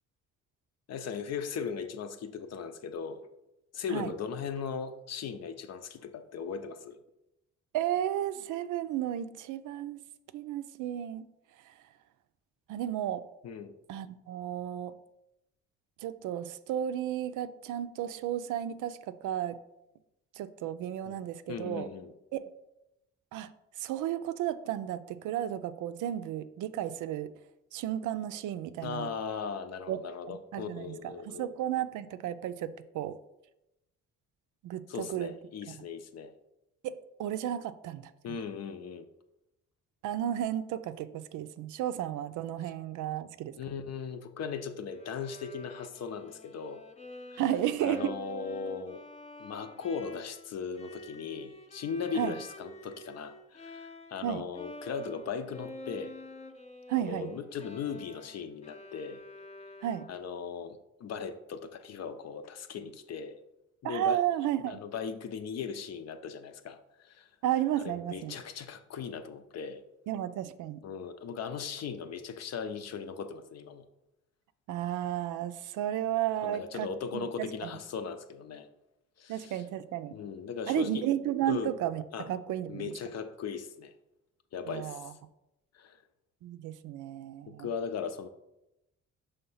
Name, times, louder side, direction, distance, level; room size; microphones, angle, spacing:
voice 1, 0.9-3.2 3.7-7.0 13.4-13.8 21.0-21.2 21.5-22.1 28.8-31.5 34.9-36.3 38.2-39.1 43.6-46.8 47.3-47.4 47.8-49.0 49.4-56.2 57.0-59.2 60.1-63.4 63.8-64.2 64.7-67.3 67.8-69.8 70.8-73.9 76.4-78.7 79.2-79.6 80.1-81.1 81.5-81.7 82.1-82.3 82.7-83.9 84.5-85.1 85.7-86.0 87.5-88.3, left 6 dB, 60° left, 0.7 m, -38 dB
voice 2, 7.7-10.0 10.3-11.3 11.7-11.8 12.7-13.2 13.9-14.9 16.0-19.6 20.3-21.9 22.3-22.5 23.3-23.5 23.8-27.3 27.7-29.1 29.9-30.0 30.3-33.2 34.6-35.3 36.8-38.4 40.0-43.5 47.4-48.1 52.2-52.3 54.2-54.4 56.9-57.3 59.8-60.1 63.8-64.8 67.4-68.3 70.1-70.8 74.7-77.8 79.3-80.2 80.7-82.9 84.7-85.1 86.4-87.7, right 11 dB, 80° right, 0.5 m, -33 dB
Bowed string instrument, 44.9-54.3 54.5-60.4, left 2 dB, 20° left, 0.6 m, -48 dB
5.7 x 3.4 x 5.5 m
cardioid pair, 90°, 30 cm